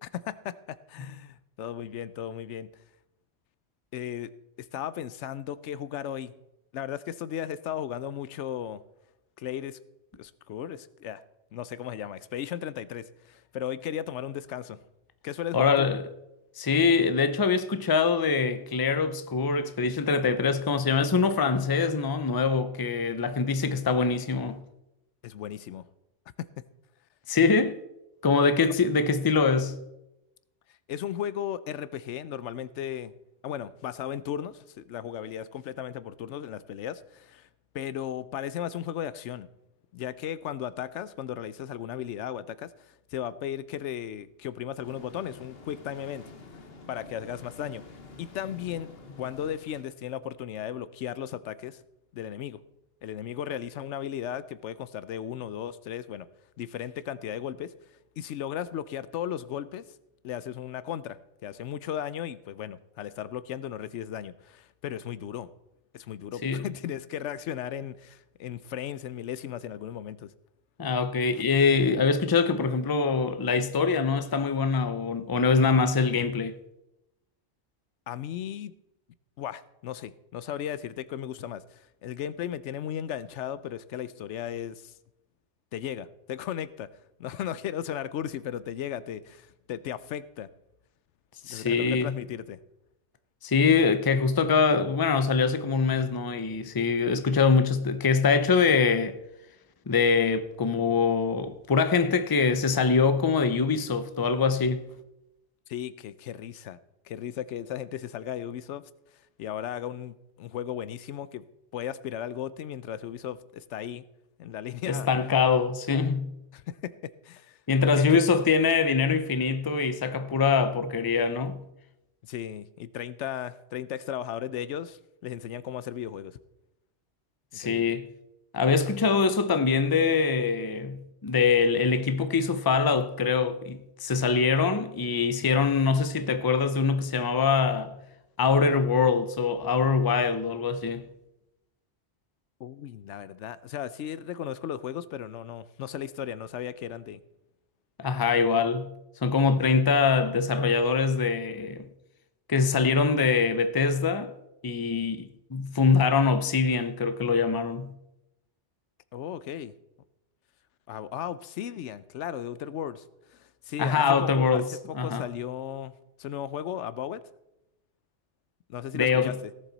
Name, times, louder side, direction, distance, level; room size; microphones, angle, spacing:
voice 1, 0.0-2.7 3.9-4.3 4.6-6.3 6.7-8.8 9.4-9.8 10.2-11.2 11.5-14.8 15.2-15.9 25.2-25.9 26.4-26.6 30.9-33.1 33.4-37.5 37.7-39.5 39.9-46.3 46.9-47.8 48.2-48.9 49.2-51.8 52.1-52.6 53.0-56.3 56.6-57.7 58.2-59.8 60.2-65.5 65.9-70.3 78.1-78.7 79.4-84.9 85.7-86.9 87.2-90.5 91.5-92.6 105.7-106.8 107.0-108.9 109.4-111.4 111.7-114.0 114.4-115.1 116.5-117.6 117.9-118.2 122.2-126.4 127.5-127.9 142.6-147.2 159.1-159.7 160.9-163.0 163.3-165.9 166.2-167.2 168.7-169.3, left 10 dB, 85° left, 0.9 m, -36 dB
voice 2, 15.5-16.0 16.6-24.6 27.3-27.8 28.2-29.8 66.4-66.6 70.8-76.6 91.5-92.1 93.4-99.2 99.9-104.8 114.9-116.3 117.7-121.6 127.5-128.1 128.5-137.9 138.4-141.1 148.0-148.9 149.2-151.9 152.5-154.3 154.6-157.9 163.8-164.7 164.9-165.2 168.9-169.4, left 5 dB, 25° left, 0.5 m, -24 dB
sound 1, 44.8-49.8, left 4 dB, 60° left, 1.4 m, -48 dB
17.5 x 7.4 x 4.0 m
omnidirectional pair, 1.2 m